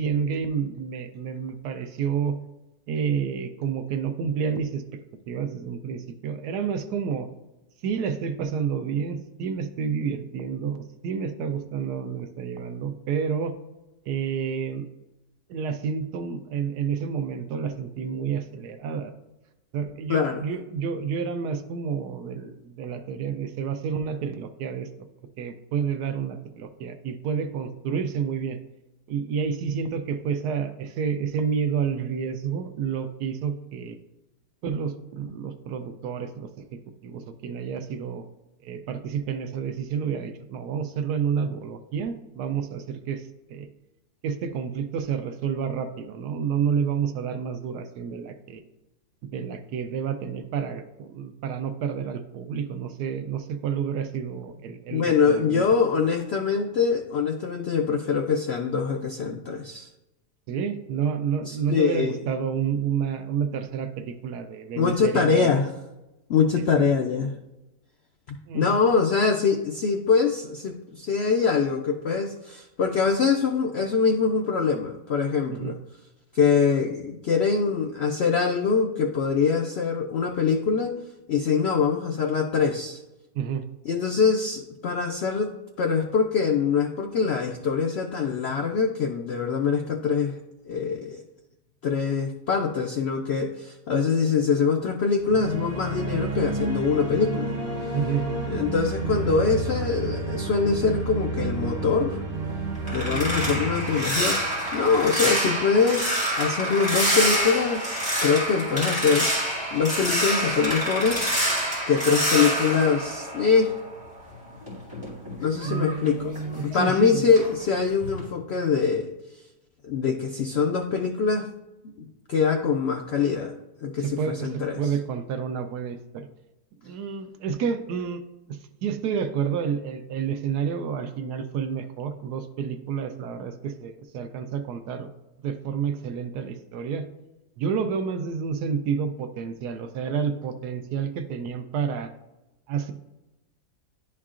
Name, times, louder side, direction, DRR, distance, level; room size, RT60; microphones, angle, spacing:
voice 1, 0.0-2.4 2.9-4.8 5.3-7.3 7.8-13.5 14.1-14.9 15.5-19.1 19.7-24.9 25.4-28.6 29.1-34.0 34.6-36.5 37.0-38.2 38.6-43.7 44.2-48.6 49.2-55.7 60.5-65.6 66.5-66.8 68.5-68.9 75.5-75.7 83.3-83.6 97.9-98.3 115.6-117.3 124.0-126.3 126.8-128.2 128.5-135.1 135.4-137.0 137.6-142.1 142.7-142.9, right 7 dB, 80° right, 8 dB, 1.2 m, -29 dB
voice 2, 20.1-20.4 54.9-59.9 61.4-62.1 64.8-65.7 66.3-67.3 68.5-75.8 76.3-81.0 81.3-83.0 83.9-90.3 90.6-91.2 91.8-97.5 98.5-102.2 102.9-109.3 109.7-111.3 111.9-113.7 115.4-119.1 119.8-121.5 121.8-123.5 123.8-124.8, left 5 dB, 80° left, 3 dB, 0.5 m, -24 dB
sound 1, 95.2-105.2, right 3 dB, 40° right, 1.6 m, -30 dB
sound 2, 102.3-114.0 114.3-117.0 117.3-117.6 118.0-118.3, right 1 dB, 15° right, 2.6 m, -27 dB
11.0 x 4.6 x 2.4 m, 0.99 s
omnidirectional pair, 1.7 m